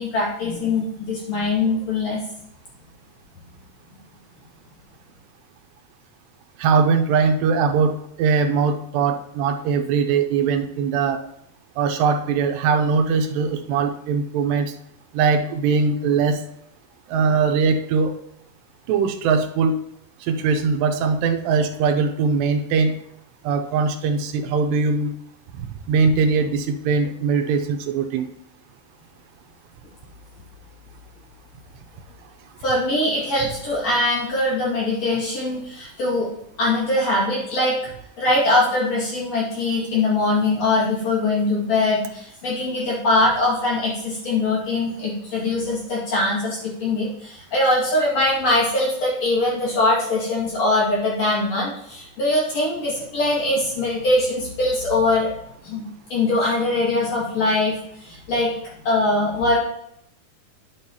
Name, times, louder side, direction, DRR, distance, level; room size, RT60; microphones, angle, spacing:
voice 1, 0.0-2.2 32.6-36.3 36.6-37.8 38.2-55.3 55.6-58.5 58.8-59.6, left 2 dB, 45° left, -5 dB, 2.8 m, -22 dB
voice 2, 6.6-11.2 11.8-14.7 15.1-16.4 17.1-18.1 18.9-19.7 20.3-22.9 23.4-25.1 25.9-28.3, right 5 dB, 90° right, 5 dB, 2.8 m, -21 dB
10.0 x 8.3 x 2.9 m, 0.76 s
omnidirectional pair, 4.9 m